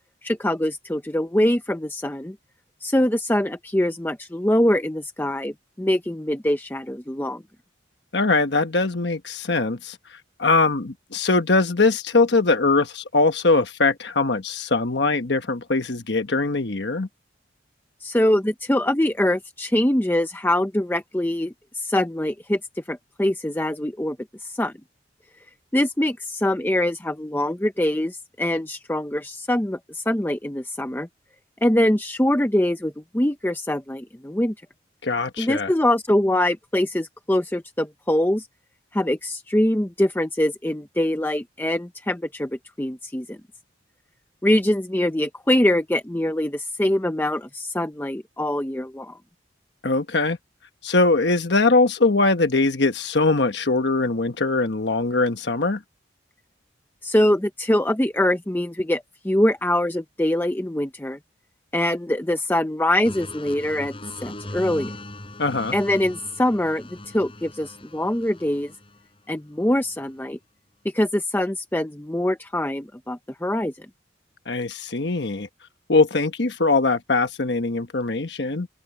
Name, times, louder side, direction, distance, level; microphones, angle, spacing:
voice 1, 0.2-2.4 2.8-7.4 18.0-24.7 25.7-31.1 31.6-34.5 35.4-38.5 38.9-42.5 42.8-43.4 44.4-49.2 57.0-61.2 61.7-64.9 65.7-68.7 69.3-70.4 70.9-73.9, left 1 dB, 10° left, 0.6 m, -23 dB
voice 2, 8.1-17.1 35.0-35.7 49.8-50.4 50.8-55.8 65.4-65.7 74.5-75.5 75.9-78.7, left 3 dB, 65° left, 1.2 m, -21 dB
sound 1, 63.0-69.1 69.8-70.1, left 1 dB, 30° left, 4.2 m, -39 dB
head